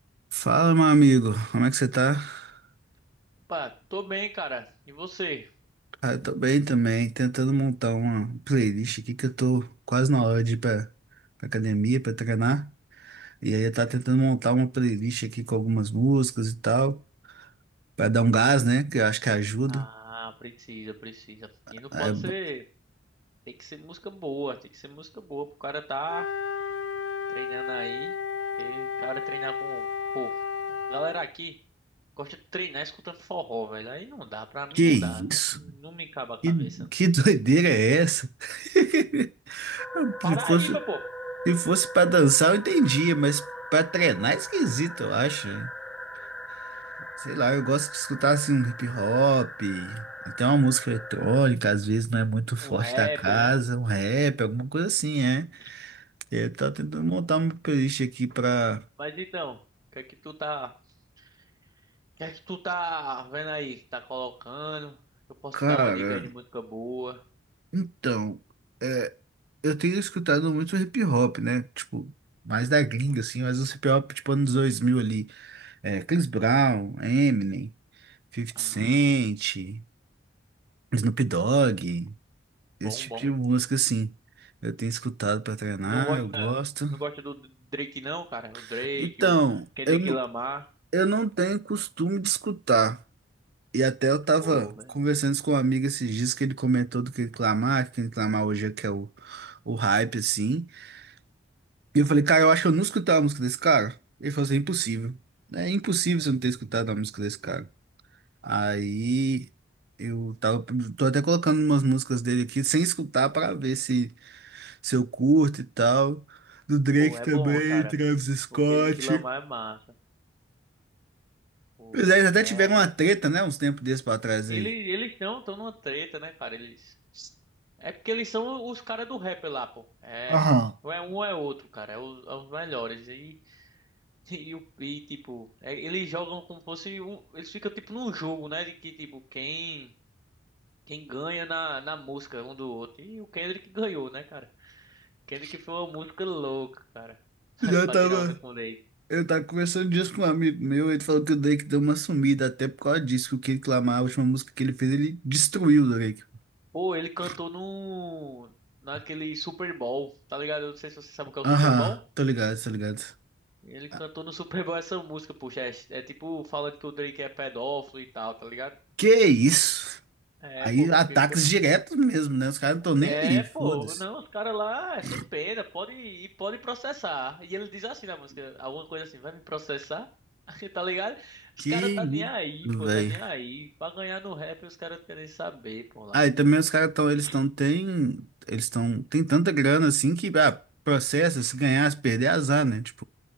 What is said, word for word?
Fala, meu amigo, como é que você tá? Pá, tô bem, cara. E você? Ah, eu tô bem também, tentando montar uma playlist aqui que eu tô quase na hora de ir pra, pra academia, pra treinar. E aí eu tava tentando montar uma playlist aqui com algumas músicas e tal, pra dar um gás, né? Que eu acho que ajuda. Ah, precisa, precisa. E não É, pode bo- ser. Tem que ser música boa, tem que ser música boa pro cara tá treinando aí. E o cara treinar com. Pô, a galera aqui gosta de treinar escutando forró, velho. Aí não dá, pra mim que não dá. Não, isso? não me cabe a Que, cabeça. que doideira é essa? Se fosse, Paraíba, pô. se fosse pra dançar, eu entendia, mas pra treinar é esquisito, eu acho. Sei lá, eu gosto de escutar assim um hip hop, até uma música eletrônica, às vezes não é muito Um forte da rap, né? casa, um rap, alguma coisa assim, é. Eu tô tentando montar uma playlist aqui pra. Mas então, o que é que tu tá. O que é que tu tá vendo aí? Tá colocando? Eu posso te dar uma dica aí de Cara, música boa. então, é, eu tenho escutado muito hip hop, né? Tipo, mais da gringa, assim, mas os hip hop, tipo, anos dois mil ali. É, Chris Brown, Eminem, fifty Ah, Cent, Snoop Dogg. Esse bom, tipo de bom. música, assim, eu tenho escutado pra Não treinar, eu gosta, gosto. não gosta do Drake não, cara? O Drake, o Então, eu Kendrick não, Lamar. eu não tenho costume de escutar. E até eu tava Pô, velho. conversando isso com um amigo esses dias que ele comentou do Kendrick Lamar, que Kendrick Lamar hoje é que é o, o hype, assim. E eu falei, cara, eu acho que eu não escutei a música desse cara. Ele falou assim, é impossível. É impossível você não ter escutado a música desse cara. Aí eu tava, tô até colocando umas músicas dele aqui sem escutar pra ver se se eu curto e tal. Do Pô, Drake é bom, também, cara. Travis O Kendrick Scott. Lamar é massa. Pois é, eles Pô, até tiveram uma é. treta, né? Uns tempos desses pra trás Ele, aí. eles estão tão numa treta, né, cara? Eles. É porque eles são os caras do rap lá, pô. É. Aham. Não é um ou é outro, cara. É os, é os melhores. E, e, o- e tipo, é, eles jogam como se fosse um. Eles ficam tipo num jogo, né? De que, tipo, quem. Quem ganha na, na música um do outro. E o Kendrick ganhou, né, cara? Kendrick foi uma música louca, cara. Já Pra tirar onda tava. com ele. Eu tava conversando disso com um amigo meu, ele falou que o Drake deu uma sumida até por causa disso, que o Kendrick Lamar, a última música que ele fez, ele destruiu o Drake. Pô, ele cantou no. Naquele Super Bowl, tá ligado? Eu não sei se você sabe o que é o Super Aham, Bowl. tô ligado, tô ligado. Ele cantou no Super Bowl essa música, puxa. É, é tipo, fala que o Drake é pedófilo e tal, tá ligado? Que isso? É, Aí pô, ele ataques can- diretos mesmo, né? Os caras não estão nem aí, é, pô, foda-se. não, os caras lá é sem pena, pode e pode processar. E ele diz assim na música, alguma coisa assim, vai me processar? Tá ligado? Os Que caras tá nem isso, aí, pô, tá velho. nem aí. Pra ganhar no rap, os caras querem saber, pô, Ah, lá. e também os caras estão, eles estão, tem, eles estão, tem tanta grana assim que, ah, processa, se ganhar, se perder, azar, né? Tipo.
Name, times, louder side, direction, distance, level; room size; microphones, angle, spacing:
voice 1, 0.3-2.5 6.0-10.9 11.4-12.7 13.0-17.0 17.4-17.5 18.0-19.9 21.9-22.3 34.8-35.7 36.4-40.8 41.5-43.5 43.7-45.7 47.2-56.0 56.3-58.8 65.5-66.3 67.7-68.4 68.8-69.1 69.6-72.1 72.5-77.7 78.3-79.8 80.9-82.1 82.8-84.1 84.6-87.0 89.0-90.2 90.9-93.0 93.7-101.1 101.9-104.0 104.2-105.2 105.5-107.7 108.4-109.5 110.0-116.2 116.7-119.2 121.9-124.7 130.3-130.7 147.6-148.3 149.1-156.2 161.4-163.1 163.9-164.0 169.0-170.0 170.6-173.9 175.1-175.2 181.6-182.3 182.7-183.2 186.1-190.6 190.9-193.0, right 4 dB, 60° right, 0.6 m, -24 dB
voice 2, 3.5-5.5 19.7-22.6 23.5-26.3 27.3-28.2 28.6-29.9 30.1-30.3 30.7-31.6 32.2-35.2 35.5-36.8 40.2-41.0 52.6-53.5 55.6-55.7 57.1-57.2 59.0-59.6 59.9-60.7 61.2-61.3 62.2-65.0 65.4-67.2 78.5-79.1 82.8-83.3 85.8-86.6 86.9-89.3 89.8-90.7 94.4-94.9 117.0-117.9 118.5-119.8 121.8-122.9 124.5-127.3 127.8-130.4 130.8-133.7 134.3-139.9 140.9-146.7 146.9-147.2 147.6-148.7 156.7-158.5 158.8-162.0 163.6-168.7 170.4-170.9 173.0-180.1 180.5-186.2 187.2-187.3, right 2 dB, 20° right, 1.5 m, -35 dB
Wind instrument woodwind instrument, 26.1-31.3, left 6 dB, 85° left, 0.6 m, -32 dB
sound 1, 39.8-51.4, equal, 5° left, 0.8 m, -39 dB
19.0 x 8.3 x 5.3 m
head